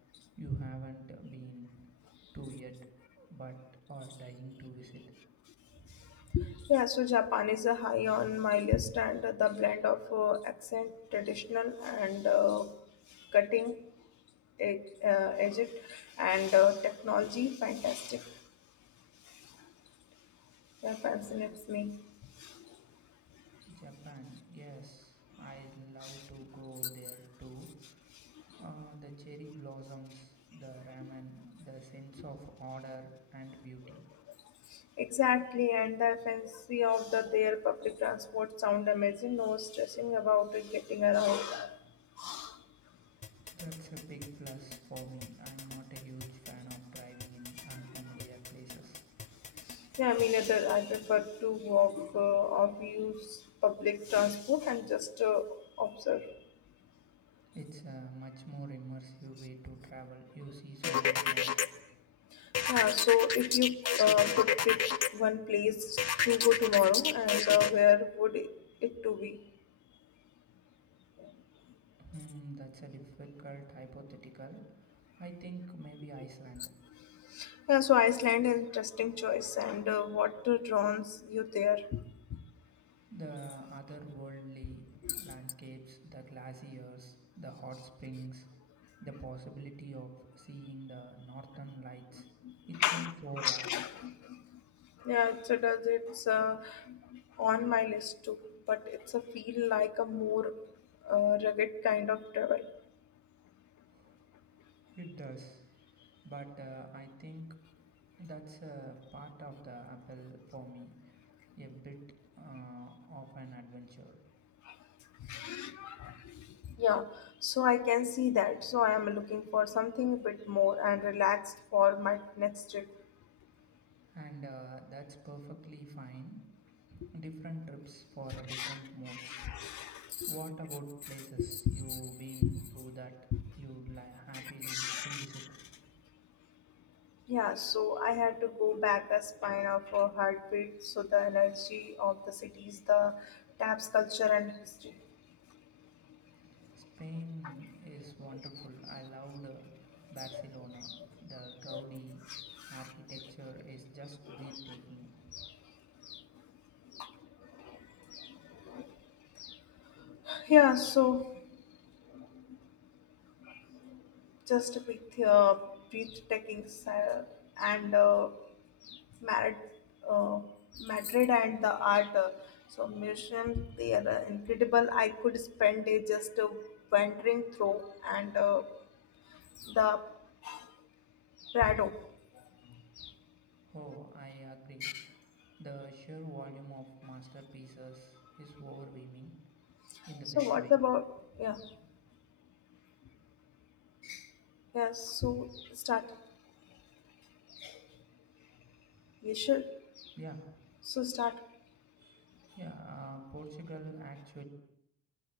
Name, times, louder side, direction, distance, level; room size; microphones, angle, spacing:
voice 1, 0.4-1.9 2.3-2.9 3.2-5.1 5.7-5.9 6.2-6.3 23.6-28.2 28.6-34.1 43.0-43.1 43.4-49.1 57.5-61.6 72.0-76.8 82.6-88.5 89.0-92.3 92.7-93.7 103.9-104.2 104.7-114.3 123.5-123.7 124.1-126.5 126.9-129.9 130.2-136.0 146.3-155.5 183.0-183.2 183.6-189.5 190.1-190.8 191.4-191.6 200.1-200.6 202.0-204.4, right 2 dB, 30° right, 7.8 m, -48 dB
voice 2, 6.3-12.7 13.3-13.8 14.6-18.3 20.8-22.0 22.4-22.6 26.0-26.2 34.7-41.8 42.2-42.6 49.7-55.5 55.8-56.3 62.3-62.4 62.7-64.9 65.1-68.5 68.8-69.4 71.2-71.3 77.3-82.0 85.0-85.2 92.4-92.5 92.8-93.1 93.4-94.4 95.0-98.4 98.7-100.5 101.0-102.7 114.7-114.8 115.3-116.5 116.8-117.1 117.4-121.4 121.7-122.9 128.5-128.8 129.1-130.3 131.4-131.7 132.4-132.5 134.3-135.3 137.3-145.0 150.2-150.4 150.8-151.0 151.4-151.8 152.3-152.8 153.1-153.2 154.3-154.4 155.3-155.5 156.0-156.2 156.9-157.1 157.6-157.8 158.1-158.9 159.4-159.6 160.1-161.3 162.1-162.3 163.5-163.6 164.5-165.6 165.9-167.3 167.6-168.3 168.8-169.6 170.0-170.4 170.7-172.4 172.8-176.6 176.9-178.6 179.6-180.0 180.4-180.7 181.4-182.0 183.0-183.1 184.8-185.0 190.3-191.1 191.4-191.7 194.0-194.3 194.7-196.1 197.5-197.8 199.2-199.7 200.0-200.1 200.8-201.4, left 11 dB, 70° left, 1.7 m, -30 dB
sound 1, 43.2-51.0, left 5 dB, 25° left, 4.5 m, -46 dB
sound 2, 60.8-61.7 62.5-65.1 66.0-67.7, left 9 dB, 55° left, 1.9 m, -30 dB
29.0 x 24.5 x 8.2 m
cardioid pair, 90°, 30 cm